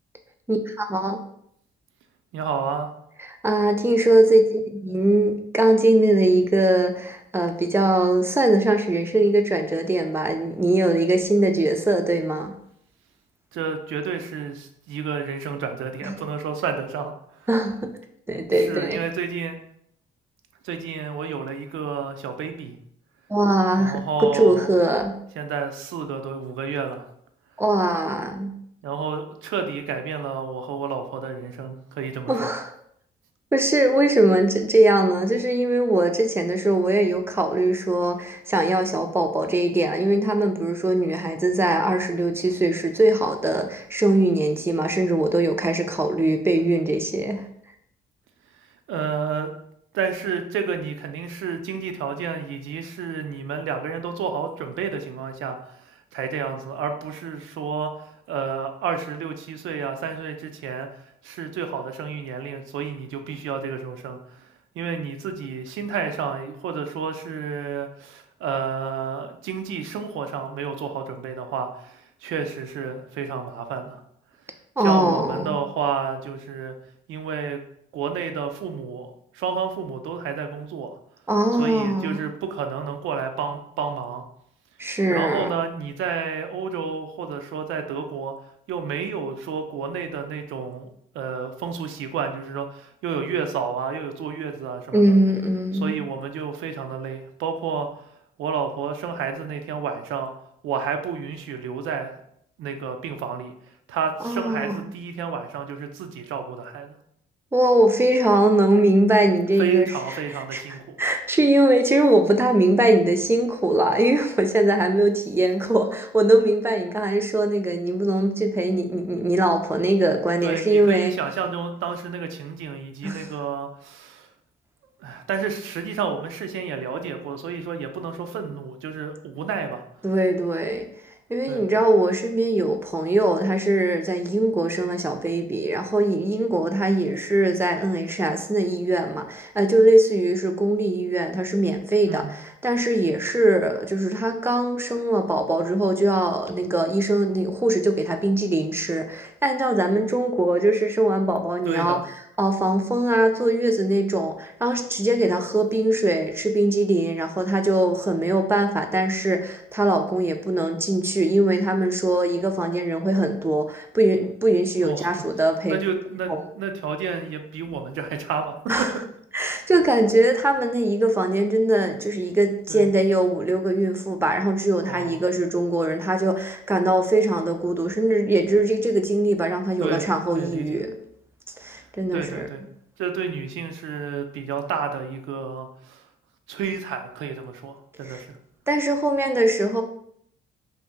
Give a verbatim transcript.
你好，你好啊。啊，听说最近您刚经历了一个，呃，比较算得上是人生一个转折点吧，你有了一个新的角色，对吗？这绝对是一个人生转折点，不能说算得上。对对是因为对，最近最近我有了一个小 baby，哇，然祝后贺，现在四个多五个月了，哇，然后彻底改变了我和我老婆的人生，可以这么说。不是为什么这这样呢？就是因为我之前的时候，我也有考虑说想要小宝宝这一点啊，因为他们不是说女孩子在二十六七岁是最好的生育年纪嘛，甚至我都有开始考虑备孕这些。呃，但是这个你肯定是经济条件以及是你们两个人都做好准备的情况下才这样子，而不是说呃二十六七岁啊三十岁之前是最好的生育年龄，所以你就必须要这个时候生，因为你自己心态上或者说是呃经济生活上没有做好准备的话，确实是非常麻烦的。像我们哦，的话，就是因为国内的父母双方父母都还在工作，所以就哦，是不可能能过来帮帮忙。然后是，呢，你在欧洲或者说在德国又没有说国内的那种呃风俗习惯，就是说又有月嫂啊，又有坐月子啊什么的，嗯所以嗯，我们就非常的累。包括我老婆生孩子那天晚上，我还不允许留在那个病房里，她生孩子哦。第一天晚上就是自己照顾的孩子，哇，我非常能明白你这个非是，常非常的辛苦。是因为其实我不大明白你的辛苦了，因为我现在还没有体验过。我能明白你刚才说那个你不能去陪你你你你老婆那个观点，对，是你可以因为想象中当时那个情景以及那个但是实际上我们事先也了解过，所以说也不能说愤怒，就是无奈吧。对对，因为你知对，道我身边有朋友，他是在英国生了小 baby，然后以英国他也是在 N H S 的医院嘛，呃，就类似于是公立医院，它是免费的，嗯，但是也是就是他刚生了宝宝之后就要那个医生那个护士就给他冰激凌吃，按照咱们中国就是生完宝宝你要对的，哦防风啊坐月子那种，然后直接给她喝冰水吃冰激凌，然后她就很没有办法，但是她老公也不能进去，因为他们说一个房间人会很多，不允不允许有家哦，属的那陪。就那那条件也比我们这还差吧？就感觉他们那一个房间真的就是一个间对，得有五六个孕妇吧，然后只有他一个哦，是中国人，他就感到非常的孤独，甚至也就是这这个经历吧，让他有了对产后对，理解。抑郁，真的是。对对对，这对女性是比较大的一个摧残，可以这么说，真的是。但是后面的时候。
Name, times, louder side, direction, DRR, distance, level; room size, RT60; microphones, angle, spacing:
voice 1, 0.5-1.2 3.3-12.5 16.0-16.1 17.5-17.9 18.3-19.0 23.3-25.2 27.6-28.5 32.3-32.7 33.5-47.4 74.8-75.6 81.3-82.2 84.8-85.5 94.9-95.9 104.2-104.8 107.5-109.9 110.5-121.1 123.0-123.3 130.0-130.9 131.3-152.0 152.4-165.8 166.3-166.4 168.7-168.9 169.3-180.9 181.6-182.5 188.0-188.2 188.7-189.8, right 1 dB, 10° right, 6 dB, 0.4 m, -21 dB
voice 2, 2.3-2.9 13.5-17.5 18.5-19.6 20.6-22.7 23.8-24.7 25.4-27.1 28.8-32.5 48.9-49.5 49.9-60.9 61.2-64.5 64.8-74.0 74.8-76.7 77.1-77.6 77.9-80.9 81.6-84.3 85.1-88.3 88.7-90.9 91.1-95.2 95.8-97.9 98.4-100.3 100.6-102.2 102.6-103.5 103.9-107.0 109.6-111.0 120.4-124.3 125.0-129.8 131.5-131.6 142.1-142.3 151.6-152.0 164.8-165.1 165.7-168.5 172.7-172.9 174.8-175.2 179.8-180.0 180.3-180.8 181.8-181.9 182.1-182.6 183.0-186.0 186.5-188.4, right 6 dB, 85° right, 7 dB, 0.5 m, -30 dB
2.7 x 2.5 x 3.5 m, 0.70 s
cardioid pair, 90°, 20 cm